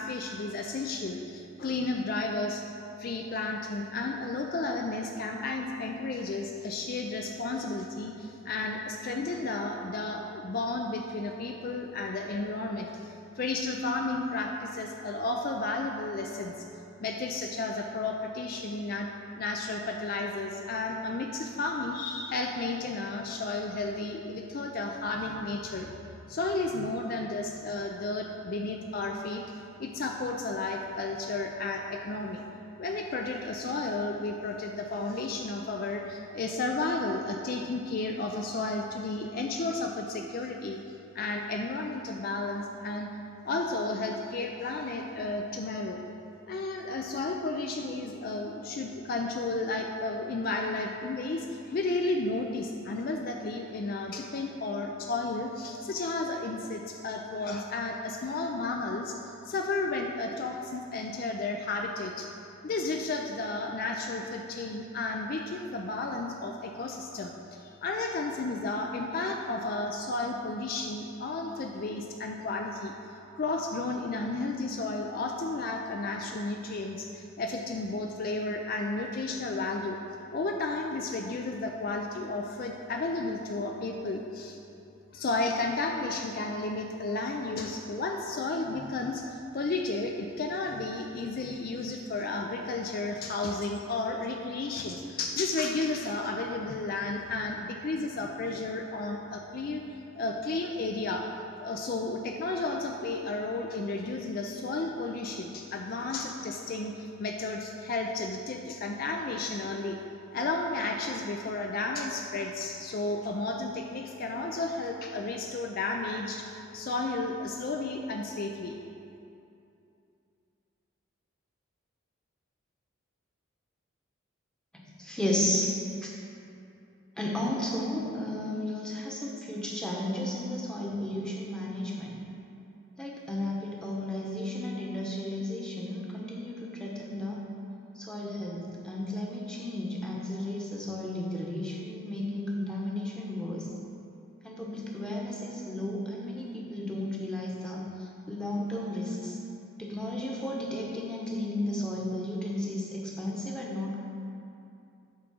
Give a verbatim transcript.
species essential. Cleanup drivers, tree planting and local awareness campaigns encourages a shared responsibility and strengthen the, the bond between the people and the environment. Traditional farming practices offer valuable lessons. Methods such as the crop rotation, nat natural fertilizers and a mixed farming help maintain a soil healthy without harming nature. Soil is more than just uh, dirt beneath our feet. It supports a life, culture and economy. When we protect the soil, we protect the foundation of our uh, survival. Uh, taking care of the soil today ensures of its security and environmental balance and also healthcare planet uh, tomorrow. And uh, soil pollution is uh, should control like uh, in wildlife in ways we rarely notice. Animals that live in a depend on soil, such as uh, insects, earthworms, and uh, small mammals, suffer when uh, toxins enter their habitat. This disrupts the natural food chain and weakens the balance of ecosystem. Another concern is the impact of uh, soil pollution on food waste and quality. Crops grown in unhealthy soil often lack natural nutrients, affecting both flavor and nutritional value. Over time, this reduces the quality of food available to our people. Soil contamination can limit land use. Once soil becomes polluted, it cannot be easily used for agriculture, housing, or recreation. This reduces our available land and decreases our pressure on a clear, uh, clean area. Uh, so, technology also plays a role in reducing the soil pollution. Advanced testing methods help to detect contamination early, allowing actions before a damage spreads. So, uh, modern techniques can also help uh, restore damaged soil slowly and safely. Yes, and also uh, we also have some future challenges in the soil pollution management. Like a rapid urbanization and industrialization continue to threaten the soil health, and climate change accelerates the soil degradation, making contamination worse. And public awareness is low, and many people don't realize the long term risks. Technology for detecting and cleaning the soil pollutants is expensive and not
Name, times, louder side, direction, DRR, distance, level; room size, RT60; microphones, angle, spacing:
voice 1, 0.0-2.6 3.0-16.6 17.0-19.1 19.3-25.9 26.3-29.4 29.8-32.4 32.8-40.8 41.1-43.1 43.4-46.0 46.5-62.3 62.6-72.9 73.4-80.0 80.3-84.6 85.1-99.8 100.2-101.3 101.6-110.0 110.3-118.8, left 3 dB, 45° left, 2 dB, 0.3 m, -33 dB
voice 2, 124.7-125.7 126.0-126.2 127.2-132.2 133.0-137.4 137.9-143.7 144.4-149.4 149.8-154.0, left 1 dB, 5° left, -4 dB, 0.9 m, -33 dB
8.2 x 3.7 x 6.0 m, 2.7 s
head